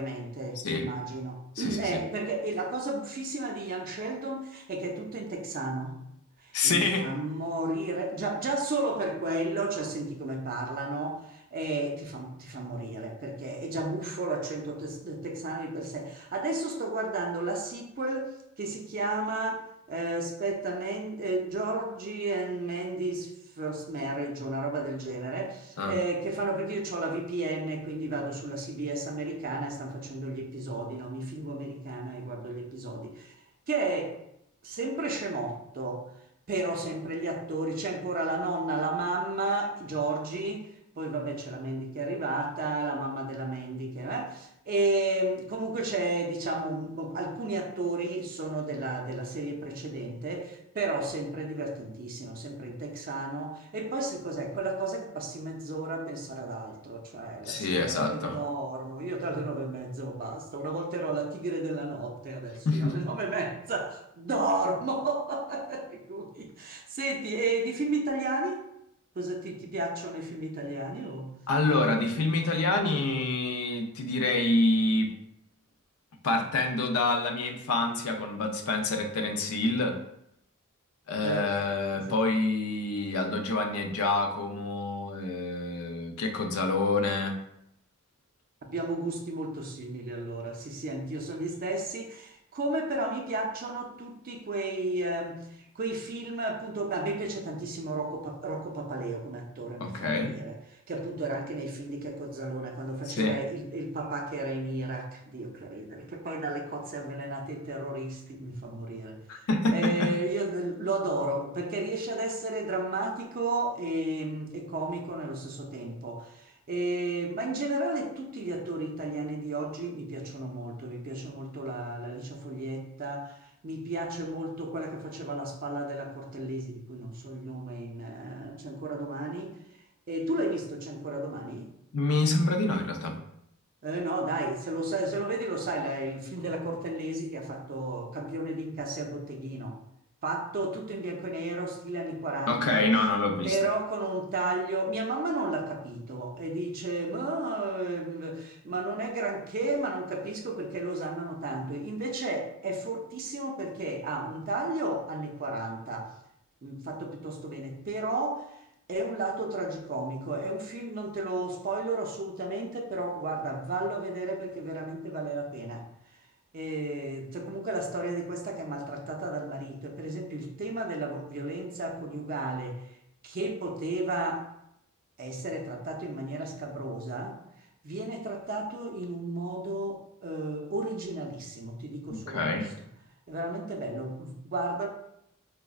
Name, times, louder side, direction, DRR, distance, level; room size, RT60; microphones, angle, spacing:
voice 1, 0.0-5.9 6.6-18.3 18.6-19.6 19.9-23.3 23.6-33.3 33.7-34.1 34.6-36.0 36.5-40.7 41.0-68.6 69.2-71.3 81.2-81.5 81.9-82.2 88.6-95.5 95.8-100.6 100.9-109.2 109.7-116.4 116.7-123.3 123.6-129.6 130.1-131.7 133.8-139.8 140.2-142.9 143.4-156.1 156.6-158.5 158.9-165.8 166.5-172.8 173.2-174.5 175.2-177.4 177.8-182.6 183.3-184.9, right 2 dB, 40° right, 3 dB, 0.5 m, -33 dB
voice 2, 1.6-2.0 6.5-7.1 25.8-26.0 57.4-58.4 62.7-63.0 71.5-75.1 76.2-80.0 81.1-87.4 99.8-100.4 103.1-103.4 109.3-110.1 131.9-133.2 142.5-143.6 182.1-182.7, left 2 dB, 75° left, 5 dB, 0.5 m, -27 dB
4.8 x 2.1 x 2.3 m, 0.76 s
head